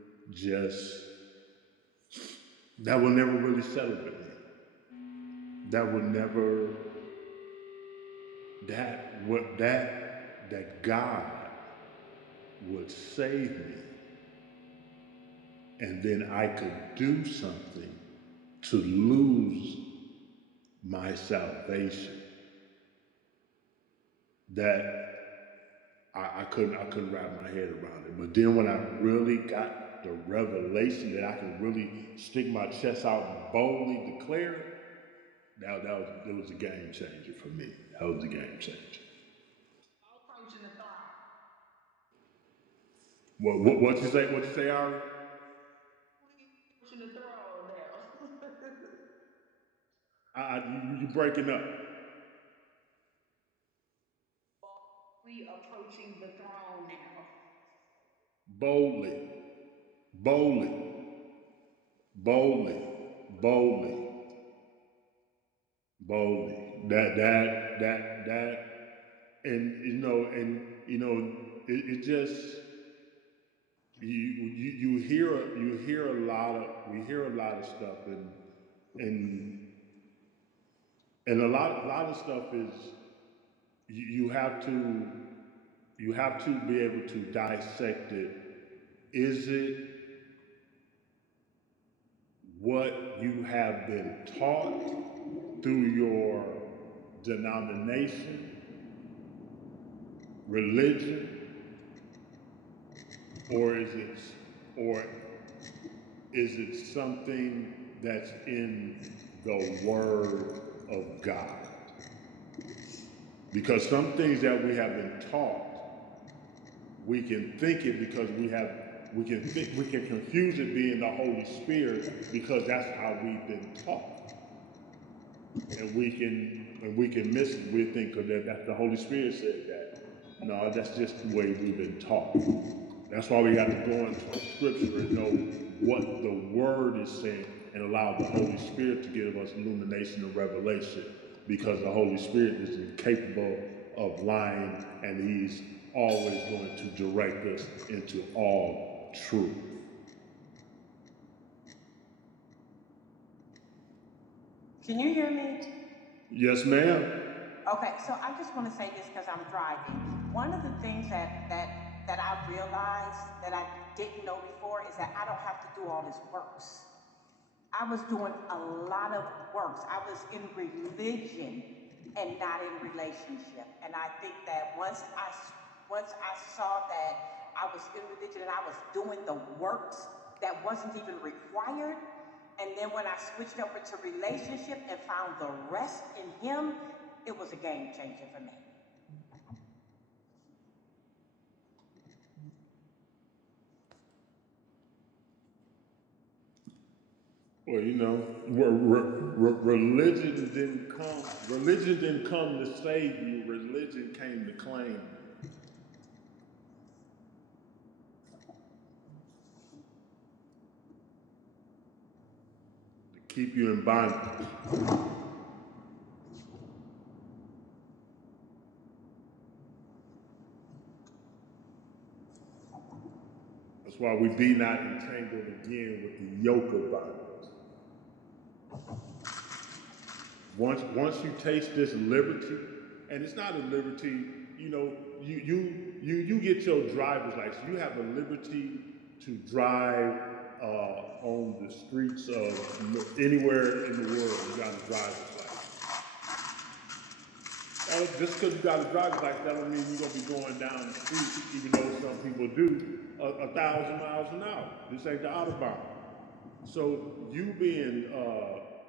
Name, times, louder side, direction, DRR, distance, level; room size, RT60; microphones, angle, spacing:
voice 1, 0.3-1.1 2.1-2.4 2.8-4.3 5.6-6.7 8.6-9.9 10.4-11.5 12.6-13.8 15.8-18.0 18.6-19.8 20.8-22.2 24.5-24.8 26.1-29.7 30.0-31.9 32.2-34.7 35.6-38.8 43.4-45.0 50.3-51.6 58.5-59.1 60.1-60.7 62.2-62.8 63.3-64.0 66.0-67.5 67.8-68.6 69.4-70.6 70.9-71.3 71.7-72.6 74.0-78.3 79.0-79.5 81.3-82.9 83.9-85.1 86.0-88.3 89.1-89.7 92.4-94.7 95.6-96.6 97.2-98.6 100.5-101.4 103.5-104.3 104.8-105.1 106.3-107.7 108.0-108.9 109.4-110.5 110.9-111.7 113.5-115.6 117.0-118.8 119.1-122.0 122.3-124.0 125.8-126.5 126.8-129.9 130.4-132.3 133.1-134.1 134.6-135.3 135.8-137.5 137.7-141.1 141.5-143.6 143.9-145.6 145.9-148.8 149.1-149.5 156.3-157.1 189.1-189.2 192.4-192.5 197.7-205.1 209.1-209.2 213.3-214.2 223.8-227.1 230.5-232.7 233.1-234.3 234.6-238.8 239.2-240.1 240.6-245.6 247.9-251.3 251.6-251.9 252.3-252.9 253.2-255.8 256.7-258.6, right 8 dB, 60° right, 7 dB, 0.4 m, -30 dB
sound 1, 4.9-20.6, left 4 dB, 55° left, 0.9 m, -51 dB
voice 2, 40.0-41.2 46.2-46.5 46.8-49.0 50.2-50.3 54.6-54.8 55.2-57.3 58.0-58.1 63.4-63.5 64.0-64.1, right 3 dB, 40° right, 3 dB, 1.0 m, -48 dB
voice 3, 94.0-100.8 101.4-113.7 115.0-120.5 120.9-125.9 126.6-126.9 127.3-127.6 128.7-128.9 129.9-133.2 133.6-133.8 134.1-136.0 137.4-137.9 138.2-138.8 139.4-140.5 141.2-141.7 143.0-143.1 144.1-144.2 144.9-146.0 146.6-148.3 149.1-149.3 149.9-156.3 157.5-163.7 163.9-166.9 167.7-175.5 175.9-180.1 180.4-182.0 182.6-187.0 187.2-188.6 189.3-189.7 190.4-190.6 191.9-192.6 194.8-194.9 197.6-197.7 201.0-201.9 203.6-210.4 211.7-213.4 214.1-224.2 225.2-226.5 227.3-230.6 232.8-233.8 234.3-235.5 237.7-237.8 238.3-239.6 240.6-243.2 243.6-248.8 249.1-249.3 249.7-252.6 253.2-257.8 258.2-258.6, left 3 dB, 20° left, 6 dB, 0.5 m, -41 dB
sound 2, 130.2-132.5 134.3-141.0 146.1-146.8, left 3 dB, 5° right, 1.1 m, -51 dB
Bass guitar, 159.9-164.2, left 3 dB, 80° left, 1.7 m, -42 dB
9.2 x 3.8 x 6.0 m, 2.3 s
cardioid pair, 110°, 17 cm